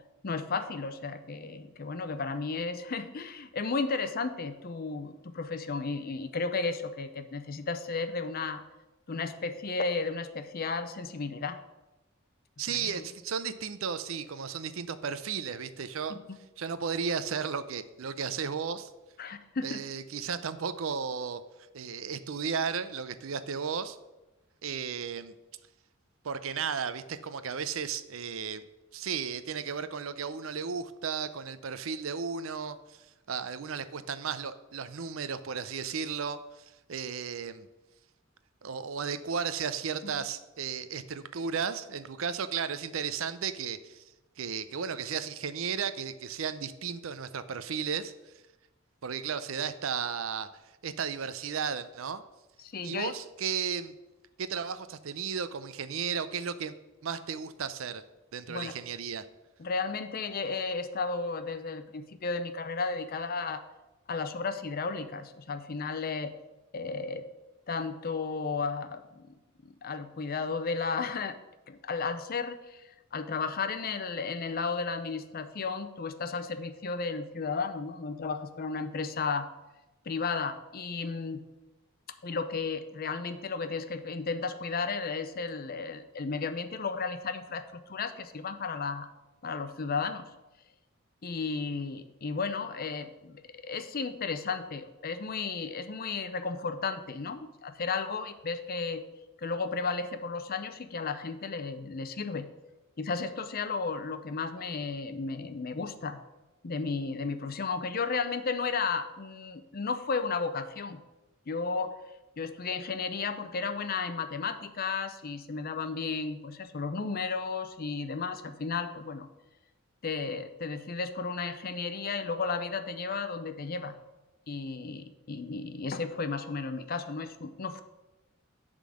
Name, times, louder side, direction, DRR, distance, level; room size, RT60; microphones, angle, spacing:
voice 1, 0.2-8.6 9.1-11.6 12.8-13.0 16.1-16.2 19.2-19.8 40.1-40.2 52.6-53.1 58.5-58.7 59.6-63.7 64.1-66.3 66.7-67.3 67.7-69.3 69.6-71.4 71.7-79.5 80.1-81.5 82.2-89.1 89.4-90.3 91.2-99.0 99.4-102.5 103.0-106.2 106.6-111.0 111.5-111.9 112.4-119.3 120.0-123.9 124.5-127.8, left 4 dB, 45° left, 10 dB, 0.6 m, -34 dB
voice 2, 12.6-16.2 16.6-18.9 19.6-21.4 21.7-24.0 24.6-25.3 26.2-28.6 28.9-37.7 38.6-44.0 44.4-48.1 49.0-50.5 50.8-52.2 52.8-53.9 54.4-56.7 57.0-58.0 58.3-59.3, right 6 dB, 75° right, 13 dB, 0.5 m, -34 dB
10.5 x 3.8 x 6.2 m, 1.0 s
head